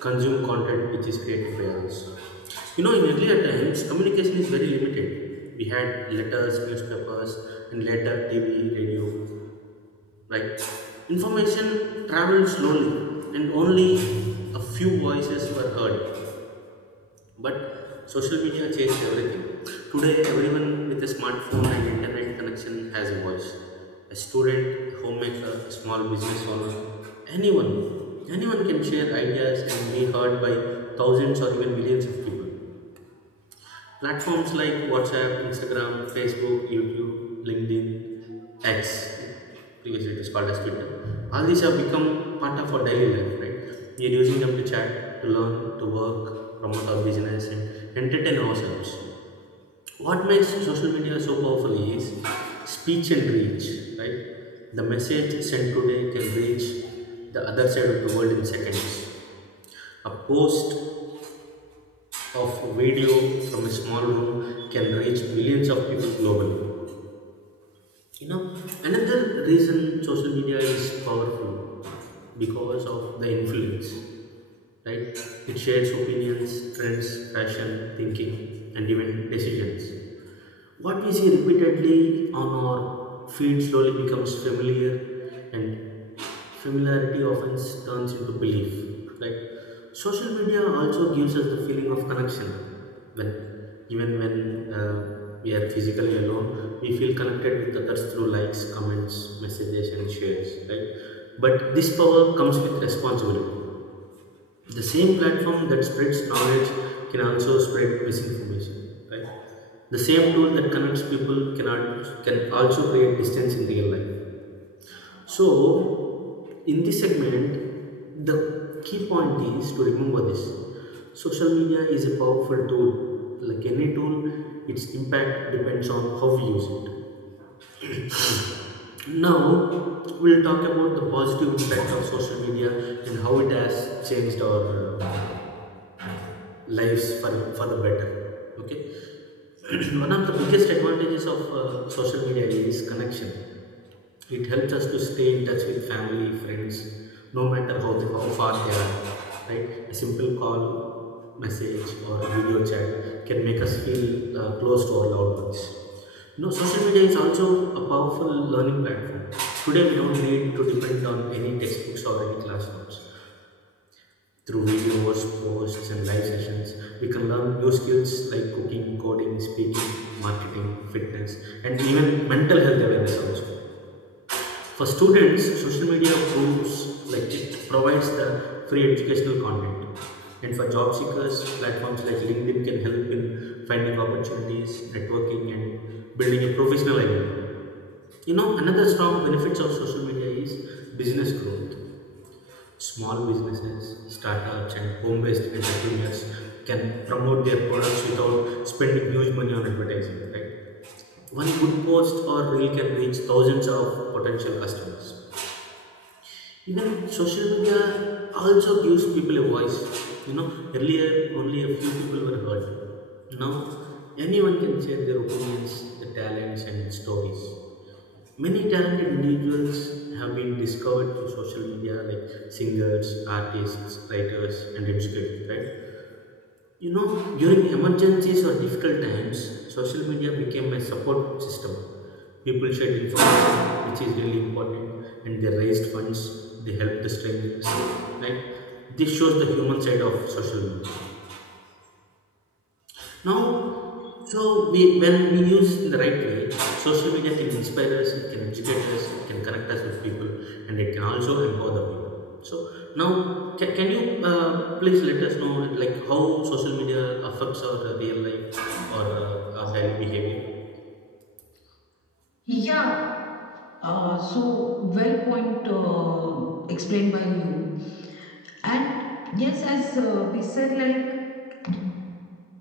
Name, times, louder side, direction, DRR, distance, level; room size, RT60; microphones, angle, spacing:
voice 1, 0.0-5.1 5.5-9.1 10.3-11.8 12.1-13.0 13.3-16.3 17.4-17.6 18.1-23.5 24.1-27.8 28.3-32.5 33.6-38.0 38.6-39.3 39.8-44.9 45.2-46.2 46.6-49.0 50.0-54.2 54.7-56.7 57.3-59.1 59.7-60.6 61.2-61.3 62.1-66.6 68.2-72.1 72.3-74.0 74.8-78.4 78.7-79.9 80.8-82.9 83.3-85.8 86.2-88.7 89.2-89.4 89.9-92.6 93.1-93.3 93.9-95.1 95.4-103.5 104.7-109.4 109.9-114.1 114.9-116.2 116.7-117.6 118.1-118.5 118.8-120.5 120.8-123.0 123.4-124.2 124.7-126.8 127.4-128.5 129.0-129.8 130.2-135.6 136.0-136.4 136.7-138.1 138.6-139.1 139.6-143.3 144.3-146.8 147.3-149.6 149.9-150.8 151.4-155.7 156.1-163.3 164.5-173.4 174.3-185.7 186.1-187.3 188.3-191.6 192.4-200.4 200.8-201.0 201.3-205.7 206.2-208.0 208.3-212.6 213.3-213.7 214.2-217.5 218.4-221.1 221.4-225.6 226.8-229.5 229.8-231.8 232.4-234.9 235.2-236.3 236.6-238.4 238.9-241.5 242.9-243.6 244.3-252.0 252.5-253.3 253.6-260.4, equal, 85° right, 2 dB, 1.0 m, -24 dB
voice 2, 262.5-263.0 263.8-268.4 268.6-269.0 269.3-271.1 271.6-271.8, left 1 dB, 75° left, 1 dB, 1.3 m, -24 dB
11.5 x 6.8 x 3.5 m, 2.3 s
head